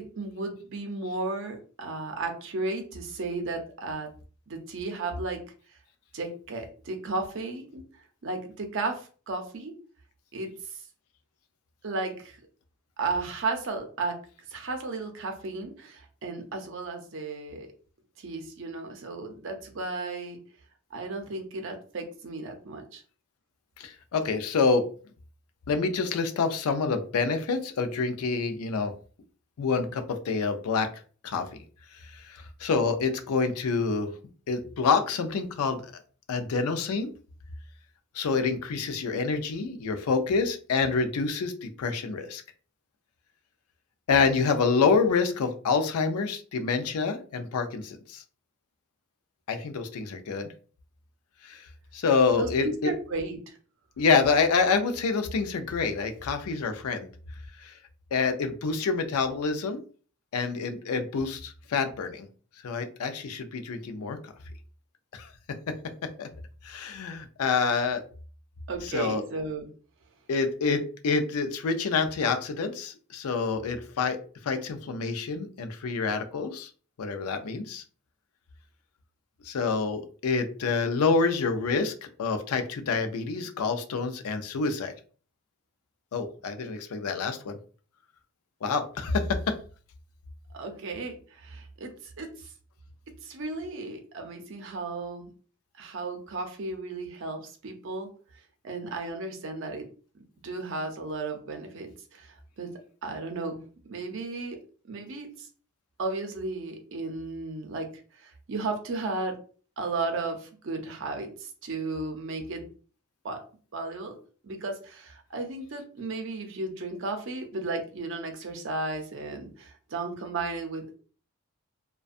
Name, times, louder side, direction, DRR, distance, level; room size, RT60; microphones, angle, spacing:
voice 1, 0.0-4.1 4.5-5.4 5.7-5.8 6.1-7.8 8.2-9.7 10.3-10.8 11.8-12.4 13.0-14.1 14.5-17.7 18.2-20.4 20.9-23.0 52.4-53.6 68.7-69.7 90.5-92.3 93.2-95.3 95.8-98.1 98.6-99.9 100.4-102.7 103.0-103.6 103.9-104.6 104.9-105.5 106.0-107.9 108.2-109.4 109.8-112.6 113.2-113.4 113.7-114.1 114.4-120.8, right 3 dB, 55° right, 4 dB, 0.5 m, -34 dB
voice 2, 23.8-24.8 25.7-28.9 29.6-30.9 31.2-31.5 32.1-34.1 34.5-35.8 36.3-37.1 38.1-42.4 44.1-48.2 49.5-50.5 51.4-51.6 51.9-52.9 54.0-57.1 57.6-57.7 58.1-59.8 60.3-62.3 62.6-64.3 65.1-65.3 66.2-66.3 66.6-68.0 68.8-69.2 70.3-74.2 74.4-76.7 77.0-77.8 79.5-84.9 86.1-87.6 88.6-89.5, left 4 dB, 80° left, 7 dB, 0.4 m, -27 dB
2.5 x 2.2 x 2.4 m, 0.40 s
head